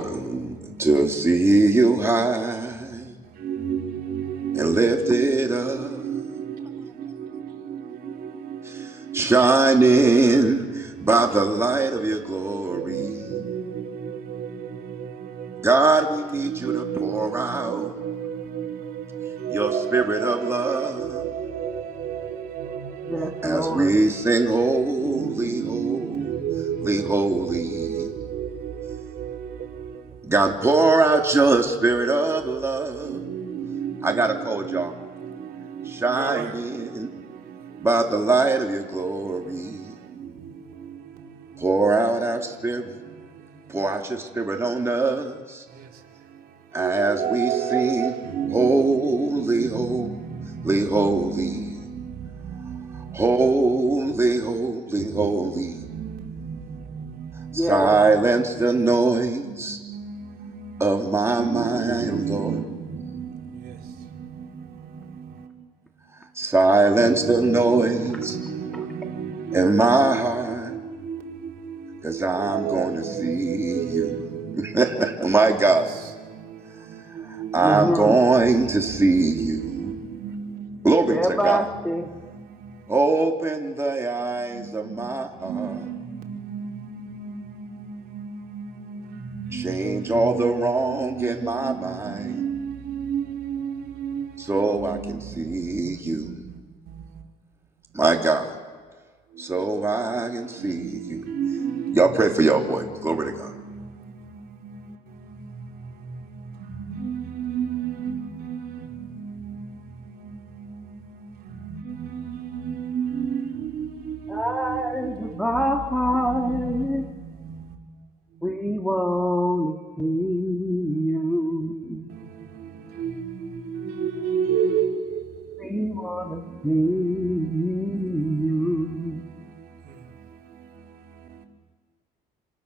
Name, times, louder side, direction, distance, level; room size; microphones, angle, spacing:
voice 1, 0.0-3.1 4.5-6.0 8.6-13.3 15.6-17.9 19.5-21.2 23.4-26.3 26.8-28.1 30.2-33.2 34.0-34.9 35.9-37.1 37.8-39.9 41.6-43.0 43.7-45.6 46.7-48.1 48.5-50.1 50.6-51.7 53.1-55.8 57.5-59.8 60.8-62.6 66.3-68.4 69.5-70.8 72.0-74.2 74.5-75.9 77.2-79.9 80.8-81.7 82.9-85.7 89.5-92.4 94.4-96.4 97.9-98.5 99.4-101.2 101.9-103.5, right 3 dB, 15° right, 2.9 m, -22 dB
voice 2, 3.4-4.8 5.1-5.3 6.0-6.2 12.7-13.8 16.5-18.7 19.2-22.2 22.6-22.8 25.0-27.0 27.5-28.5 30.7-30.8 31.1-31.2 33.1-33.9 36.2-36.4 46.8-48.9 49.4-50.0 50.7-50.8 51.1-51.6 52.0-52.1 55.2-55.5 56.0-56.1 59.9-60.0 61.4-62.7 67.0-69.6 70.1-70.2 71.1-71.2 72.4-74.2 77.6-77.8 78.8-79.9 80.2-80.4 85.5-85.8 86.4-86.8 87.7-87.8 88.1-88.2 89.4-92.7 93.0-93.2 93.5-93.7 94.0-94.2 94.8-95.1 100.8-100.9 101.3-101.9 106.8-108.4 108.6-108.8 111.9-113.9 114.7-114.8 116.6-116.7 123.0-123.2 123.7-124.9, right 8 dB, 65° right, 3.5 m, -29 dB
voice 3, 23.0-24.0 57.5-57.9 68.7-68.8 77.6-78.2 81.1-82.1 114.3-117.0 118.4-122.1 125.6-129.2, equal, 5° left, 2.1 m, -25 dB
27.5 x 26.0 x 6.9 m
cardioid pair, 110°, 17 cm